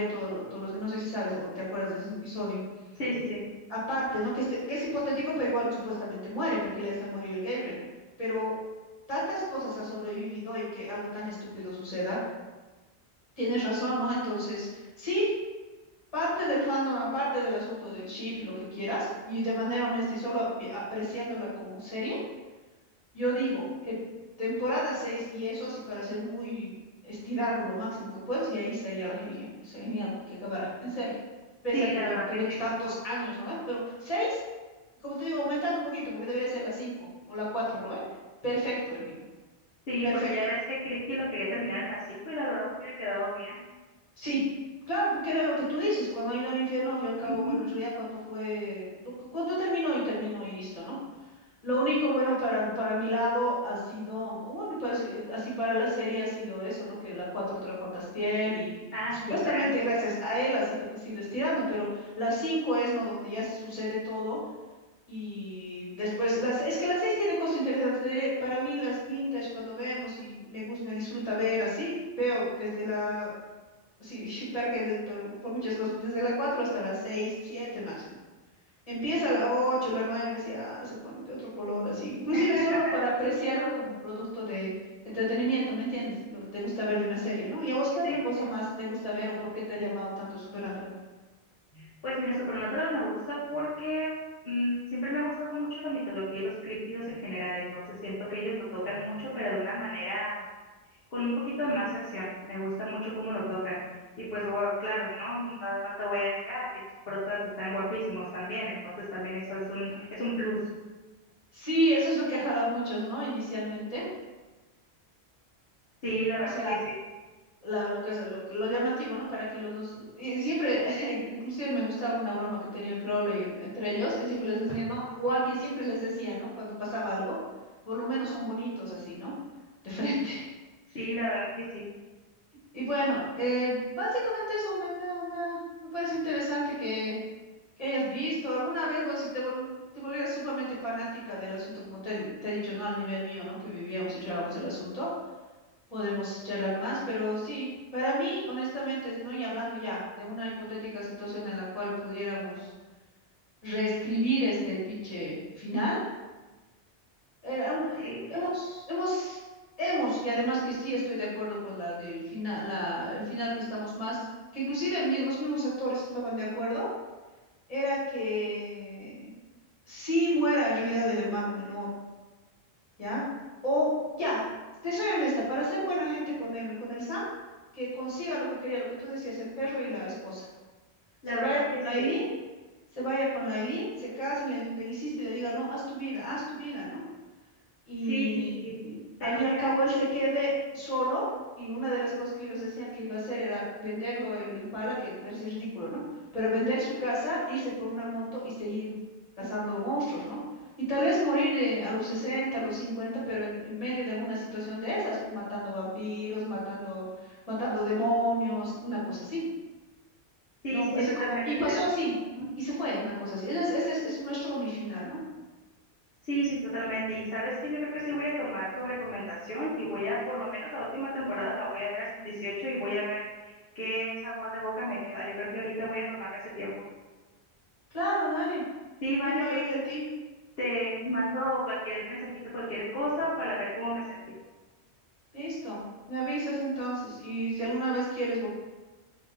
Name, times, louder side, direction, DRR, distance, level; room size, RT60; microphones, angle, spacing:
voice 1, 0.0-2.6 3.7-7.7 8.2-8.5 9.1-12.2 13.4-15.3 16.1-22.2 23.1-23.9 24.4-26.8 27.0-31.1 31.6-34.4 35.0-36.9 37.3-38.0 38.4-39.2 40.0-40.3 44.2-44.4 44.9-50.9 51.6-58.8 59.3-64.4 65.1-73.3 74.0-78.1 78.9-84.7 85.0-90.9 111.5-114.1 116.4-116.7 117.6-127.4 127.8-129.3 129.8-130.5 132.7-135.6 135.9-137.2 137.8-145.1 145.9-147.7 147.9-152.7 153.6-156.0 157.4-159.4 159.8-164.2 164.5-166.9 167.7-169.3 169.9-171.9 173.0-173.2 173.6-174.4 174.8-177.3 177.7-180.5 181.3-182.3 182.9-187.0 187.9-191.2 191.6-196.0 196.3-198.9 199.4-200.4 200.9-209.4 210.6-212.1 212.6-215.2 227.9-228.6 229.2-230.1 235.3-235.8 236.1-238.5, equal, 35° left, -9 dB, 1.5 m, -31 dB
voice 2, 2.9-3.4 31.7-32.6 39.9-40.6 40.8-43.6 47.2-47.7 58.9-59.6 79.3-79.4 82.3-82.6 88.0-88.3 91.7-94.1 94.4-100.4 101.1-103.8 104.2-110.6 116.0-116.9 130.9-131.9 158.0-158.2 181.2-182.1 188.0-188.3 188.5-188.7 189.2-189.7 196.9-197.0 210.6-211.8 212.3-212.5 216.2-223.2 223.7-226.7 229.0-229.6 230.6-232.2 232.5-234.2, equal, 60° left, -10 dB, 1.1 m, -32 dB
3.5 x 2.9 x 3.0 m, 1.2 s
omnidirectional pair, 1.1 m